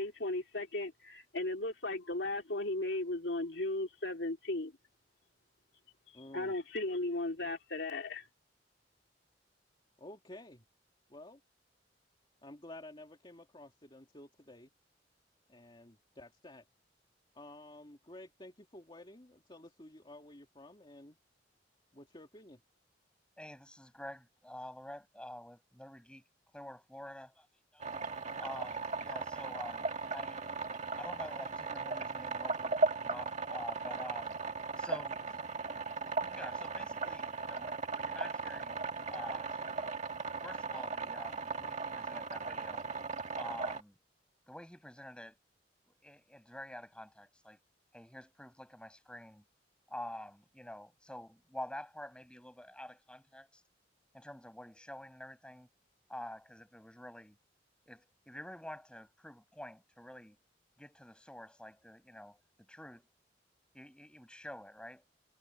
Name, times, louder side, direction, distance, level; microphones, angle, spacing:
voice 1, 0.0-4.7 6.3-8.3, left 2 dB, 70° left, 2.5 m, -36 dB
voice 2, 6.1-6.5 10.0-10.6 11.1-11.4 12.4-14.7 15.5-16.6 17.3-21.2 21.9-22.6, left 1 dB, 30° left, 2.4 m, -52 dB
voice 3, 23.4-26.2 26.5-27.5 27.7-30.4 31.0-34.4 34.8-35.4 36.1-40.0 40.4-42.9 43.3-44.0 44.5-45.4 45.9-47.6 47.9-49.4 49.9-53.6 54.1-55.7 56.1-57.4 57.9-60.4 60.8-63.1 63.7-65.1, left 1 dB, 5° left, 7.2 m, -48 dB
sound 1, 27.8-43.8, right 4 dB, 40° right, 1.8 m, -37 dB
head